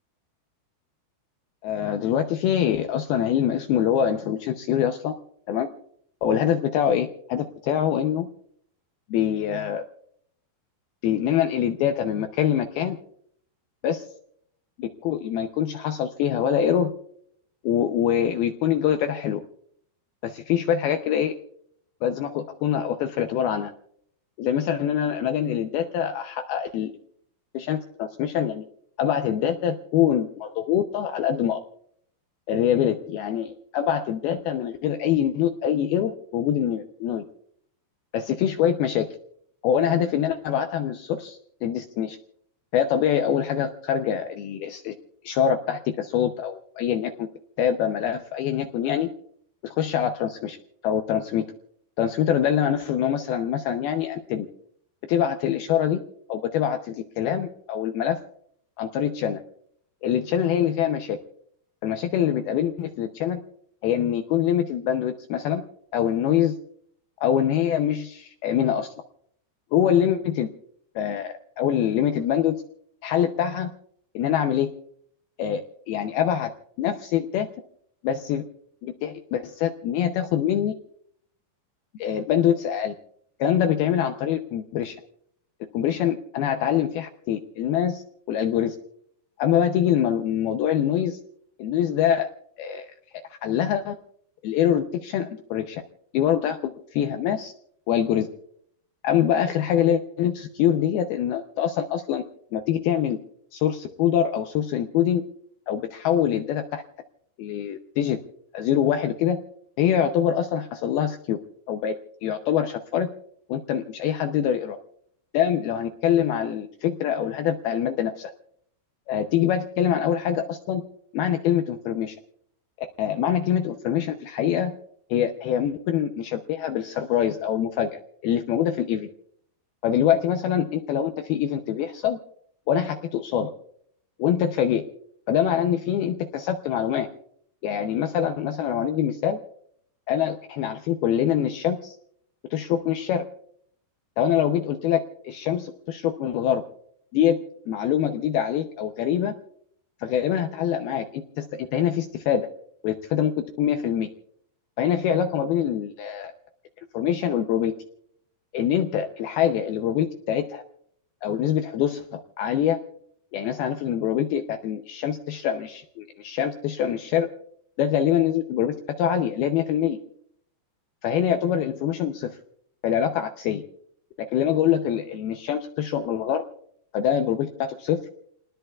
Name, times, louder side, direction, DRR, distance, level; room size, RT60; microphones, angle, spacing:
voice 1, 1.6-5.1 5.5-5.7 6.2-8.3 9.1-9.8 11.0-13.0 13.8-14.1 14.8-16.9 17.6-19.4 20.2-21.4 22.0-23.7 24.4-26.9 27.5-28.6 29.0-31.6 32.5-37.2 38.1-39.1 39.6-42.2 42.7-44.9 45.2-47.3 47.6-49.1 49.6-50.6 50.8-51.4 52.0-54.5 55.1-56.0 56.3-58.2 58.8-59.4 60.0-61.2 61.8-63.4 63.8-65.6 65.9-66.6 67.2-68.9 69.7-70.5 71.0-72.5 73.0-73.7 74.2-74.7 75.4-76.5 76.8-77.5 78.0-78.4 78.8-80.7 82.0-82.9 83.4-85.0 85.7-88.8 89.4-91.2 91.6-92.3 92.6-92.9 93.4-93.9 94.4-95.8 96.1-97.5 97.9-98.3 99.0-102.2 102.5-103.2 103.5-105.2 105.7-106.8 107.4-108.2 108.5-109.4 109.8-111.4 111.7-111.9 112.2-113.1 113.5-114.8 115.3-118.3 119.1-120.8 121.1-122.2 122.8-124.7 125.1-129.1 129.8-132.2 132.7-133.5 134.2-134.8 135.3-137.1 137.6-139.4 140.1-142.0 142.5-143.2 144.2-146.6 147.1-147.4 147.7-149.3 150.0-152.5 152.8-153.3 153.6-154.1 154.8-156.3 156.9-157.7 158.5-160.6 161.2-162.8 163.3-167.3 167.8-170.0 171.0-172.4 172.8-173.6 174.2-176.4 176.9-178.0, left 9 dB, 80° left, 6 dB, 2.2 m, -24 dB
29.5 x 19.5 x 2.4 m, 0.68 s
omnidirectional pair, 5.3 m